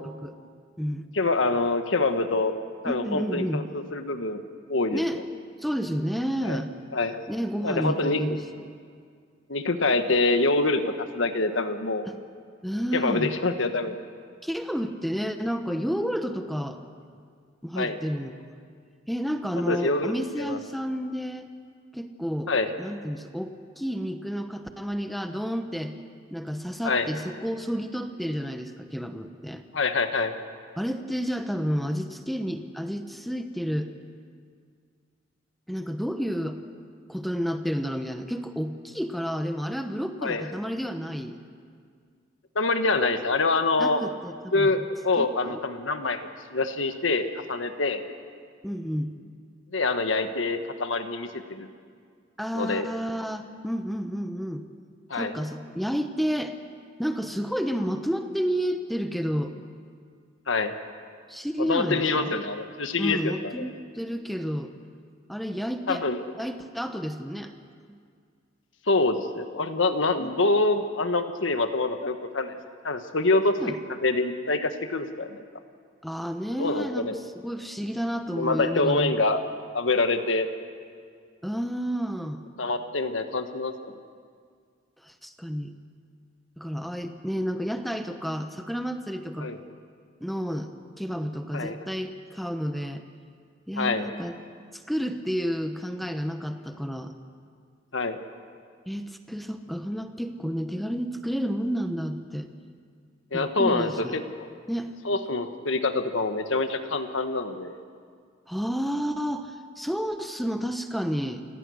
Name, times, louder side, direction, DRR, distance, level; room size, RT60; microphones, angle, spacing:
voice 1, 0.0-0.3 0.8-1.1 2.8-3.6 4.9-5.2 5.6-6.7 7.3-8.4 12.1-12.2 12.6-13.3 14.4-16.8 17.6-18.3 19.1-21.5 21.9-22.5 22.8-25.9 26.3-29.6 30.8-33.9 35.7-36.6 37.1-41.4 43.8-44.7 45.2-45.6 48.6-49.1 52.4-54.7 55.2-56.6 57.0-59.5 61.3-62.4 63.0-64.7 65.3-66.0 66.4-67.5 70.2-70.4 73.6-73.8 76.0-77.1 77.4-79.2 81.4-82.4 85.0-85.8 86.6-89.5 90.2-93.0 93.7-94.4 94.7-97.1 98.9-102.5 103.3-104.2 104.7-104.9 108.5-111.4, equal, ahead, 7 dB, 1.0 m, -30 dB
voice 2, 1.1-2.6 2.8-4.4 4.7-5.2 6.4-6.6 6.9-7.2 7.6-8.4 9.5-12.0 12.9-13.9 17.8-18.0 19.7-20.6 22.5-22.7 26.8-27.1 29.7-30.3 40.2-40.5 42.5-44.0 44.5-48.0 49.7-51.7 52.5-52.9 55.1-55.3 60.5-60.7 61.6-63.6 65.9-66.2 68.9-73.6 74.0-75.4 76.6-77.2 78.4-79.4 79.7-80.5 82.6-83.9 89.4-89.6 91.5-91.8 93.8-94.1 97.9-98.2 103.3-104.5 105.0-107.7, left 3 dB, 90° left, 8 dB, 1.4 m, -26 dB
29.0 x 18.0 x 6.4 m, 2.1 s
head